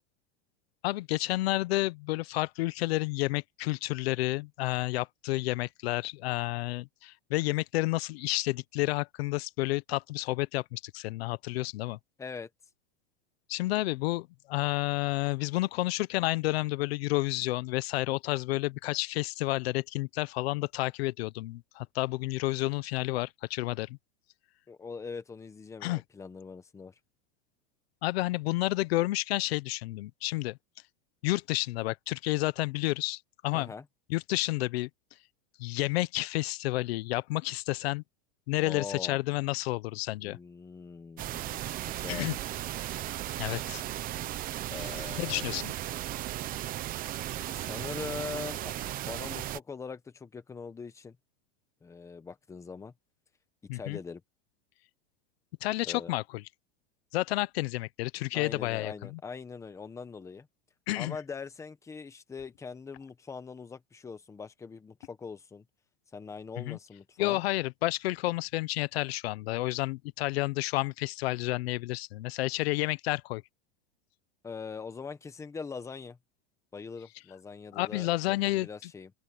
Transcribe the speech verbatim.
Abi geçenlerde böyle farklı ülkelerin yemek kültürleri, e, yaptığı yemekler e, ve yemekleri nasıl işledikleri hakkında böyle tatlı bir sohbet yapmıştık seninle, hatırlıyorsun değil mi? Evet. Şimdi abi bu e, biz bunu konuşurken aynı dönemde böyle Eurovision vesaire o tarz böyle birkaç festivaller, etkinlikler falan da takip ediyordum. Hatta bugün Eurovision'un finali var, kaçırma derim. O, evet onu izleyeceğim ya. Planlarım arasında var. Abi hani bunları da görmüşken şey düşündüm. Şimdi yurt dışında bak Türkiye'yi zaten biliyoruz ama Aha. yurt dışında bir yemek festivali yapmak istesen nereleri Oo. seçerdin ve nasıl olurdu sence? Hmm, güzel. Evet. Ne düşünüyorsun? Ee, sanırım bana mutfak olarak da çok yakın olduğu için ee, baktığın zaman Hı hı. İtalya derim. İtalya çok Ee, makul. Zaten Akdeniz yemekleri Türkiye'ye de aynen öyle. baya Aynen, yakın. aynen öyle. Ondan dolayı. Ama dersen ki işte kendi mutfağından uzak bir şey olsun. Başka bir mutfak olsun. Seninle aynı Hı hı. olmasın Yo, mutfağın. hayır, başka ülke olması benim için yeterli şu anda. O yüzden İtalya'nın da şu an bir festival düzenleyebilirsin. Mesela içeriye yemekler koy. Ee, o zaman kesinlikle lazanya. Bayılırım. Lazanyada Abi da kendime lazanyayı biraz şeyim.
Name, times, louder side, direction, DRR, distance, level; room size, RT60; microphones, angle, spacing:
voice 1, 0.8-12.0 13.5-24.0 25.8-26.0 28.0-30.6 31.2-33.7 34.1-34.9 35.6-38.0 38.5-40.4 42.1-42.3 43.4-43.8 44.8-45.7 53.7-54.0 55.6-56.4 57.1-59.2 60.9-61.2 66.6-66.8 67.2-73.4 77.7-78.7, left 19 dB, 75° left, 0.9 m, -30 dB
voice 2, 12.2-12.5 24.7-26.9 33.5-33.8 38.6-39.2 40.2-42.3 44.7-45.6 47.4-51.2 51.8-52.9 53.7-54.2 55.8-56.1 58.3-60.5 60.9-65.6 66.1-67.4 74.4-76.2 76.7-79.1, left 5 dB, 10° left, 1.1 m, -42 dB
sound 1, 41.2-49.6, right 14 dB, 25° right, 1.0 m, -36 dB
open air
supercardioid pair, 160°, 31 cm